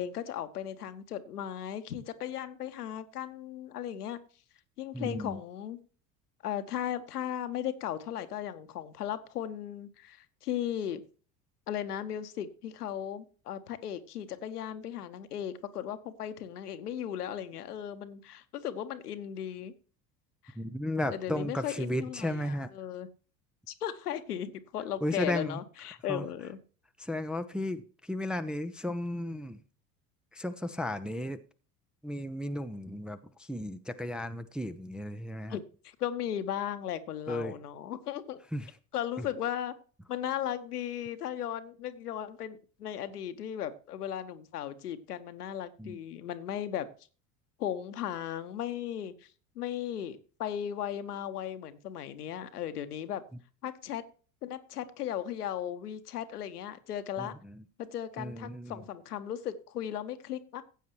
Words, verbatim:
เองก็จะออกไปในทางจดหมายขี่จักรยานไปหากันอะไรอย่างเงี้ยยิ่งเพอืมลงของเอ่อถ้าถ้าไม่ได้เก่าเท่าไหร่ก็อย่างของพหลพลที่อะไรนะมิวสิกที่เขาเอ่อพระเอกขี่จักรยานไปหานางเอกปรากฏว่าพอไปถึงนางเอกไม่อยู่แล้วอะไรเงี้ยเออมันรู้สึกว่ามันอินดีอืมแบบแต่เดี๋ยวนี้ไม่ตรงกับค่อยอินชีวิตเท่าไหร่ใช่ไหมฮะเออใช่เพราะเราอุ้ยแสดงแก่แล้วเนาะเออ อ๋อแสดงว่าพี่พี่มิลานนี้ช่วงช่วงสาวๆนี้มีมีหนุ่มแบบขี่จักรยานมาจีบอย่างเงี้ยเลยใช่ไหมฮะก็มีบ้างแหละคนเราเอ้ย เนาะ เรารู้สึกว่ามันน่ารักดีถ้าย้อนนึกย้อนเป็นในอดีตที่แบบเวลาหนุ่มสาวจีบกันมันน่ารักดีมันไม่แบบผงผางไม่ไม่ไปไวมาไวเหมือนสมัยเนี้ยเออเดี๋ยวนี้แบบทักแชทสแนปแชทเขย่าเขย่าวีแชทอะไรเงี้ยเจอกันละอืมพอเจออืกันทักสองสามมคำรู้สึกคุยแล้วไม่คลิกนะ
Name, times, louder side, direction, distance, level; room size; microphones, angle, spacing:
voice 1, 0.0-4.2 4.8-5.8 6.4-11.0 11.7-19.7 20.4-20.5 21.1-23.1 23.7-26.6 35.5-38.4 38.9-39.7 40.1-46.9 47.6-49.3 49.5-53.2 53.6-54.0 54.4-57.3 57.8-60.6, left 10 dB, 70° left, 1.2 m, -36 dB
voice 2, 4.9-5.4 20.6-22.7 25.0-25.6 26.1-26.2 27.0-27.8 28.1-29.6 30.3-31.4 32.0-35.6 37.3-37.5 38.5-38.7 45.8-46.0 57.2-57.6 58.2-58.8, left 1 dB, ahead, 0.6 m, -34 dB
15.0 x 8.4 x 3.0 m
figure-of-eight pair, 70°, 47 cm